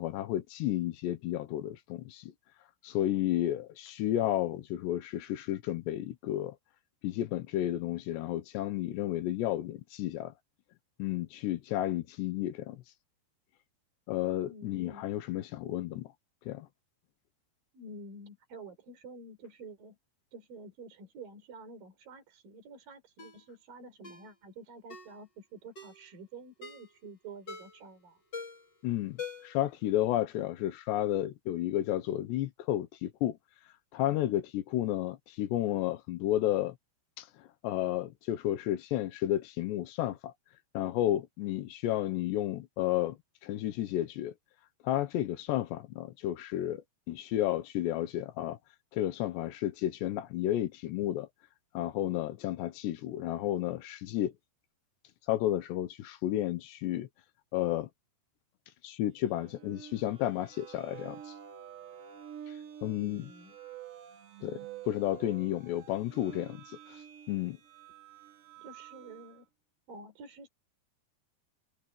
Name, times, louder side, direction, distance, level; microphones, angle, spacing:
voice 1, 0.0-2.3 2.8-6.6 7.0-10.3 11.0-12.8 14.1-16.1 16.5-16.7 28.8-33.4 33.9-36.7 37.2-37.3 37.6-40.3 40.7-44.3 44.8-48.6 48.9-51.3 51.7-54.3 55.3-57.1 57.5-57.9 58.8-61.2 62.8-63.3 64.4-64.6 64.9-66.6 66.9-67.0 67.3-67.6, left 13 dB, 80° left, 3.5 m, -32 dB
voice 2, 14.4-15.1 17.7-20.0 20.3-28.2 62.8-63.6 68.6-69.4 69.9-70.5, right 2 dB, 55° right, 6.7 m, -49 dB
Ringtone, 23.2-23.4 24.0-24.3 24.9-25.2 25.8-26.0 26.6-26.9 27.5-27.8 28.3-28.7 29.2-29.6 29.9-30.0, left 5 dB, 25° left, 4.9 m, -43 dB
Robot Love Scream, 59.2-69.4, right 10 dB, 80° right, 4.8 m, -49 dB
omnidirectional pair, 4.9 m